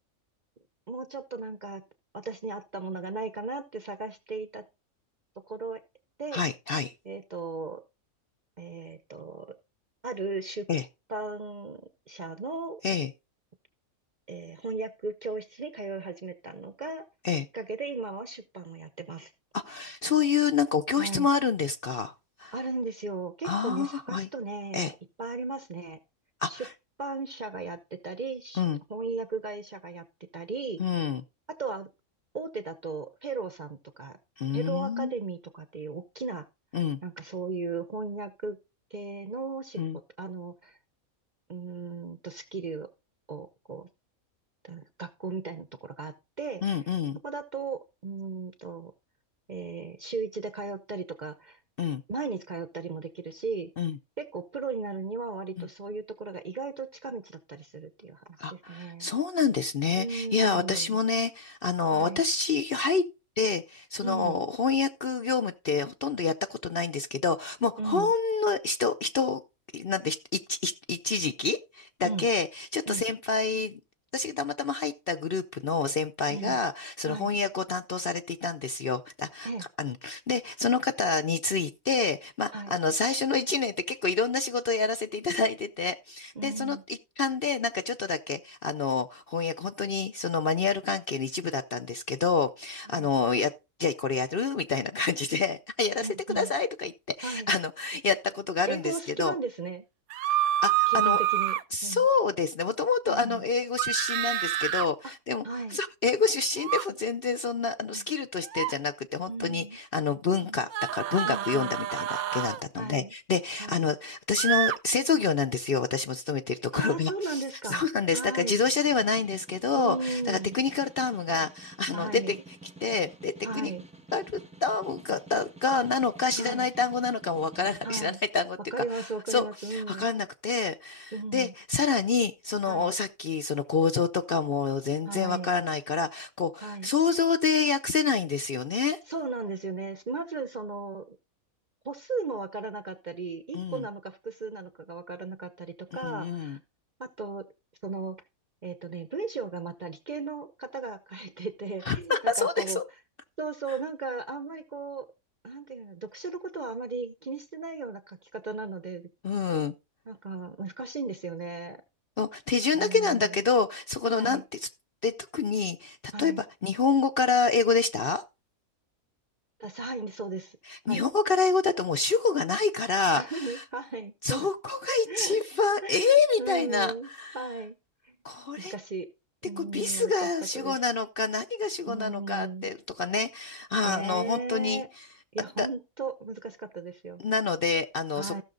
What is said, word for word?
もうちょっとなんか、私に合ったものがないかなって探していたところで、はいはい。えっと、えっと、ある出ええ、版社の、ええ、えー翻訳教室に通い始めたのがええ。きっかけで、今は出版をやってます。あ、そういうなんかお教室もはい。あるんですか？あるんですよ。結構ね、ああ、はい。探すとね、ええ。いっぱいありますね。あ、出版社がやってたり、しうん、翻訳会社がやってたり、うん、あとは大手だとフェローさんとか、うーフェローアカん、デミーとかっていう大きな、うん、なんかそういう翻訳系の仕うん、事、あの、うーんとスキルをこう、学校みたいなところがあって、うん、うん、そこだと、うーんと、えー週一で通ったりとか、うん、毎日通ったりもできるし、うん。結構プロになるには割とうん。そういうところが意外と近道だったりするっていう話あ、ですね。そうなんですうね。いや、私ーん。もね、あの、はい。私入って、そうん。の翻訳業務ってほとんどやったことないんですけど、もうほうん。んの人、人、なんて、一一一時期うん。だけ、ちょっとうん。先輩、私がたまたま入ったグループの先うん。輩が、そのはい。翻訳を担当されていたんですよ。あ、ええ。かあので、その方について、まあ、はい。あの、最初の一年って結構いろんな仕事をやらせていただいてて、で、そのうん。一環で、なんかちょっとだけ、あの、翻訳、本当にそのマニュアル関係の一部だったんですけど、はい。あの、や、じゃあこれやるみたいな感じで、やらせてうん。うん。くださいとか言って、はい。あの、やったことがあるんで英語お好きなんすけど、ですね。あ、基本あの、的に。うん。そうですね。もともとあの、うん。英語出身なんですけど、あ、でも、はい。そう、英語出身でも全然そんな、あの、スキルとしてじゃなくて、本当に、うん。あの、文化、だから文学読んだみたいだけだったので、はい。で、あの、はい。私の製造業なんですよ。私も勤めているところあ、が。そうなんですか。そうなんです。だから自はい。動車ではないんですけうど、だからテクん。ニカルタームが、あの、出てはい。きて、で、テクニはい。カルタームが、がなのか知らないはい。単語なのかもわからない、知らはい。ない単語っていうか、わかります、わかりそう、ます。うん。わかんなくて、で、うん。さらに、その、はい。さっき、その構造とかも全然はい。わからないから、こう、はい。想像で訳せないんですよね。そうなんですよね。まず、その、歩数もわからなかったり、いっこなうん、のか複数なのかがわからなかったりとうん、か、うん、あと、その、えっとね、文章がまた理系の方が書いてて、なんかそうです。そこう、そうそう、なんかあんまりこう、なんていうの、読書のことはあまり気にしてないような書き方なので、ううん。なんか難しいんですよね。手順うだけなんだけん。ど、そこの、はい、なんて、で、特に、例えば、はい。日本語から英語でした？あ、はい、そうです。はい。日本語から英語だともう主語がないから、はい。そこが一番、ええみたいな。うん、はい。これっ難しい。てこうビスうん、難しが主語かったです。なのか、何が主う語なのかっん。て、とかね。あの、本当に、ねえ。いや、あだ、本当難しかったですよ。なので、あの、そ、はい。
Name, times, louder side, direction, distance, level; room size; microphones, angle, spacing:
voice 1, 0.9-1.8 2.1-4.6 5.5-5.8 6.2-6.4 7.1-7.8 8.6-9.5 10.0-10.7 11.1-12.8 14.3-17.0 17.5-19.3 21.0-21.3 22.5-24.9 25.2-26.0 26.5-26.7 27.0-28.6 28.9-30.0 30.3-30.8 31.6-31.9 32.3-34.2 34.5-36.4 37.0-38.6 38.9-39.8 40.2-40.8 41.5-42.9 43.3-43.9 44.6-46.6 47.2-48.9 49.5-51.6 52.1-53.7 54.2-58.2 58.5-59.1 59.9-61.0 61.9-62.2 64.0-64.4 67.8-68.1 72.0-72.3 72.9-73.0 76.3-76.6 77.1-77.3 79.4-79.7 82.5-82.8 86.4-86.8 92.9-93.1 96.0-96.5 97.2-97.5 98.7-99.8 100.9-102.1 103.1-103.4 105.0-105.1 105.4-105.8 107.9-108.0 109.3-109.8 110.3-110.6 111.2-111.8 112.8-113.1 113.6-113.9 116.7-117.8 118.1-118.6 119.7-120.6 121.9-122.4 123.4-123.8 126.4-126.7 127.8-128.2 128.7-130.1 131.1-131.5 132.7-132.9 135.1-135.5 136.6-136.9 139.1-141.2 141.8-146.6 147.0-147.5 147.8-148.2 148.6-152.8 153.4-155.1 155.4-159.1 160.1-161.8 162.8-163.4 164.0-164.4 166.1-166.4 169.6-170.6 170.9-171.1 173.1-174.5 174.9-175.4 175.8-176.1 176.4-177.1 177.3-177.7 178.0-178.2 178.6-179.1 179.4-180.8 181.8-182.7 183.8-184.9 185.3-187.2 188.2-188.4, right 4 dB, 40° right, 0.7 m, -36 dB
voice 2, 6.3-6.9 10.7-10.8 12.8-13.1 17.2-17.5 19.5-22.1 22.4-22.6 23.4-24.3 24.7-24.9 26.4-26.7 28.6-28.8 30.8-31.2 34.4-35.1 36.7-37.0 39.8-40.0 46.6-47.2 51.8-52.0 53.8-54.0 55.6-55.7 58.4-63.0 63.4-69.4 69.7-70.2 70.5-73.8 74.1-93.5 93.8-96.1 96.3-96.9 97.2-99.3 100.6-101.2 101.7-122.4 122.8-123.7 124.1-128.6 128.9-139.0 143.5-143.8 145.9-146.6 151.8-152.8 159.2-159.7 162.2-164.7 165.0-168.2 170.7-173.6 174.2-176.9 177.2-177.4 178.2-178.7 179.6-184.8 185.6-185.7 187.2-188.4, left 5 dB, 50° left, 0.7 m, -28 dB
sound 1, 100.1-101.6 103.8-104.9 106.6-106.8 108.4-108.8 110.7-112.6 114.4-114.8, right 14 dB, 75° right, 1.1 m, -27 dB
Snare drum, 118.6-128.2, right 2 dB, 5° right, 1.0 m, -51 dB
15.0 x 6.5 x 3.9 m
omnidirectional pair, 1.5 m